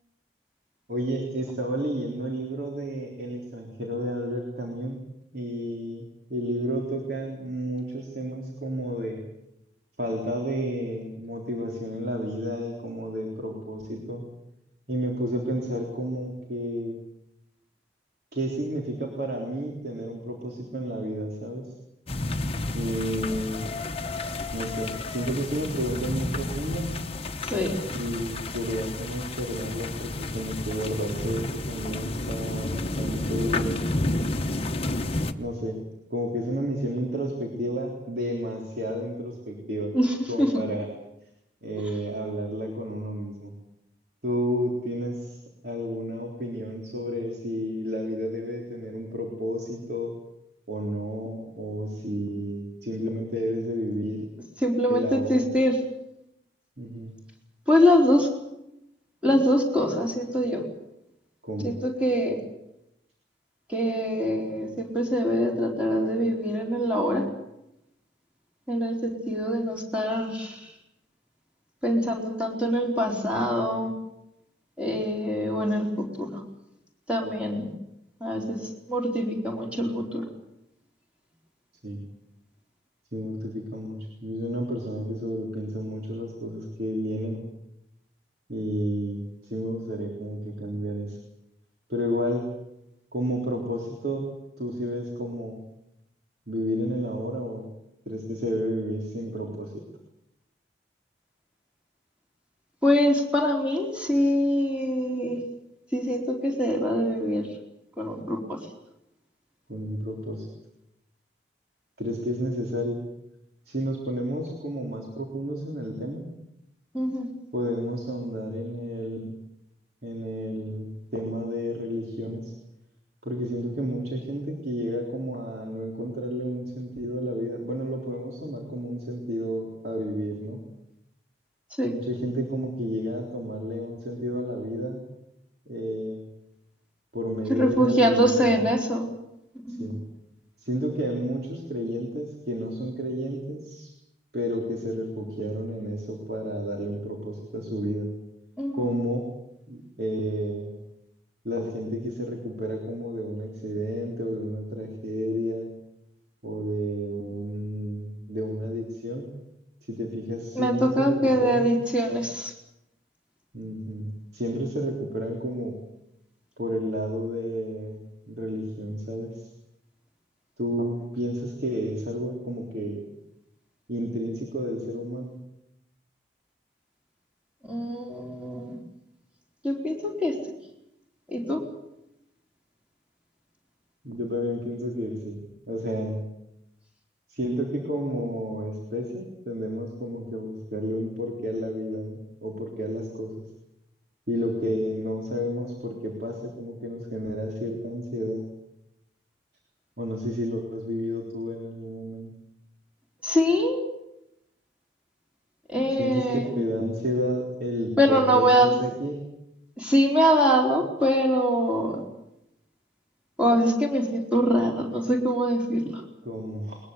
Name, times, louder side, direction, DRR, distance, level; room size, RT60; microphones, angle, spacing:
voice 1, 0.9-5.1 5.3-9.2 10.0-14.2 14.9-17.0 18.3-21.7 22.7-23.7 24.5-26.9 27.9-33.8 35.4-35.8 36.1-39.9 40.3-40.9 41.6-43.5 44.2-45.4 45.6-50.1 50.7-54.2 54.9-55.5 56.8-57.2 61.4-61.8 81.8-82.1 83.1-87.4 88.5-91.2 91.9-92.5 93.1-95.6 96.5-97.7 98.1-99.8 109.7-110.5 112.0-113.0 113.7-116.3 117.5-119.4 120.0-122.5 123.2-130.6 131.8-135.0 135.7-136.2 137.1-138.6 139.7-140.0 140.6-143.9 144.3-148.1 148.7-149.3 149.7-150.7 151.4-155.7 156.4-159.3 159.9-161.7 163.5-165.8 166.6-168.0 168.3-169.4 170.6-173.0 173.9-175.4 184.0-185.4 185.7-186.2 187.3-193.5 194.3-198.4 200.0-202.3 206.0-209.3 216.2-216.8, equal, 60° right, 0 dB, 3.9 m, -31 dB
sound 1, 22.1-35.3, left 2 dB, 35° left, 1.1 m, -31 dB
voice 2, 39.9-40.5 54.6-55.8 57.7-58.3 59.2-60.6 61.6-62.4 63.7-67.2 68.7-70.6 71.8-73.9 74.8-76.4 77.1-77.7 78.2-78.6 78.9-80.2 102.8-105.4 105.9-107.5 108.0-108.6 116.9-117.3 131.8-131.9 137.6-139.1 139.6-139.9 148.6-148.9 160.6-162.5 177.7-178.8 179.6-180.4 181.3-181.6 203.2-203.8 205.7-206.6 208.0-208.7 209.8-212.0 213.4-216.0, equal, 5° right, 0 dB, 4.3 m, -24 dB
22.0 x 21.5 x 8.3 m, 0.84 s
head